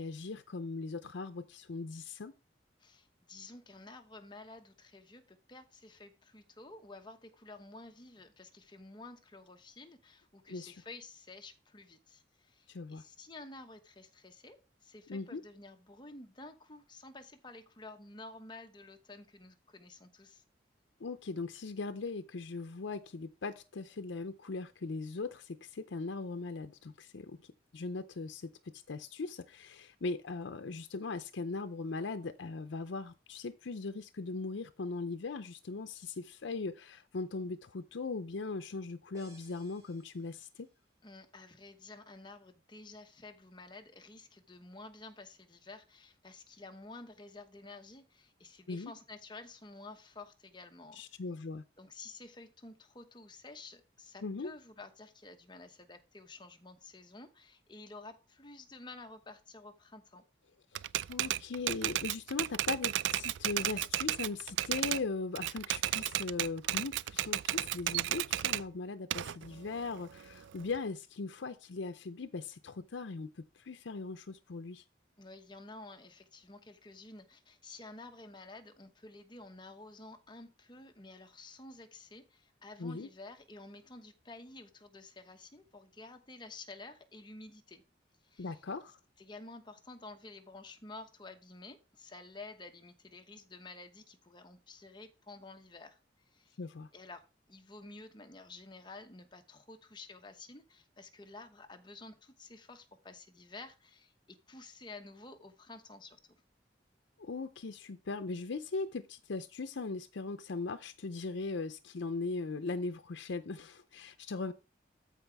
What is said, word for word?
Agir comme les autres arbres qui sont dits sains? Disons qu'un arbre malade ou très vieux peut perdre ses feuilles plus tôt ou avoir des couleurs moins vives parce qu'il fait moins de chlorophylle ou que Bien ses sûr, feuilles sèchent plus vite. je Et vois. si un arbre est très stressé, ses feuilles peuvent Mmh. devenir brunes d'un coup sans passer par les couleurs normales de l'automne que nous connaissons tous. OK, donc si je garde l'œil et que je vois qu'il est pas tout à fait de la même couleur que les autres, c'est que c'est un arbre malade. Donc c'est OK. Je note, heu, cette petite astuce. Mais, heu, justement, est-ce qu'un arbre malade, heu, va avoir, tu sais, plus de risques de mourir pendant l'hiver, justement, si ses feuilles vont tomber trop tôt ou bien, heu, changent de couleur bizarrement comme tu me l'as cité? Hum, À vrai dire, un arbre déjà faible ou malade risque de moins bien passer l'hiver parce qu'il a moins de réserves d'énergie et ses Oui, défenses naturelles sont moins fortes également. je vois. Donc si ses feuilles tombent trop tôt ou sèches, ça Mmh. peut vouloir dire qu'il a du mal à s'adapter au changement de saison et il aura plus de mal à repartir au printemps. OK et justement, tu as pas des petites, heu, astuces à me citer, heu, bah, afin que je puisse, heu, que nous puissions tous les aider, tu sais, un arbre malade à passer l'hiver, heu, ou bien est-ce qu'une fois qu'il est affaibli, bah, c'est trop tard et on peut plus faire grand-chose pour lui? Oui, il y en a hein, effectivement quelques-unes. Si un arbre est malade, on peut l'aider en arrosant un peu, mais alors sans excès, avant Oui, l'hiver et en mettant du paillis autour de ses racines pour garder la chaleur et l'humidité. d'accord. C'est également important d'enlever les branches mortes ou abîmées. Ça l'aide à limiter les risques de maladies qui pourraient empirer pendant l'hiver. Je vois. Et alors, il vaut mieux de manière générale ne pas trop toucher aux racines parce que l'arbre a besoin de toutes ses forces pour passer l'hiver et pousser à nouveau au printemps surtout. OK, super. Beh, je vais essayer tes petites astuces, hein, en espérant que ça marche. Je te dirai, heu, ce qu'il en est, heu, l'année prochaine. Je te re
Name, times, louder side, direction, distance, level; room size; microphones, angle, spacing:
voice 1, 0.0-2.3 10.5-10.8 12.7-13.0 15.1-15.4 21.0-40.7 48.7-48.9 50.9-51.6 54.2-54.5 60.7-60.8 61.1-74.8 82.8-83.1 88.4-89.0 96.6-96.9 107.2-114.5, left 3 dB, 85° left, 0.6 m, -39 dB
voice 2, 2.8-20.4 41.0-51.0 51.8-60.2 75.2-87.8 88.2-88.6 89.2-96.0 96.3-96.6 96.9-106.4, left 3 dB, 25° left, 1.1 m, -51 dB
sound 1, 39.1-40.9, right 1 dB, 20° right, 4.0 m, -63 dB
Typewriter, 60.7-65.0 65.4-68.6 69.1-70.8, right 12 dB, 85° right, 0.3 m, -33 dB
13.5 x 4.8 x 3.5 m
head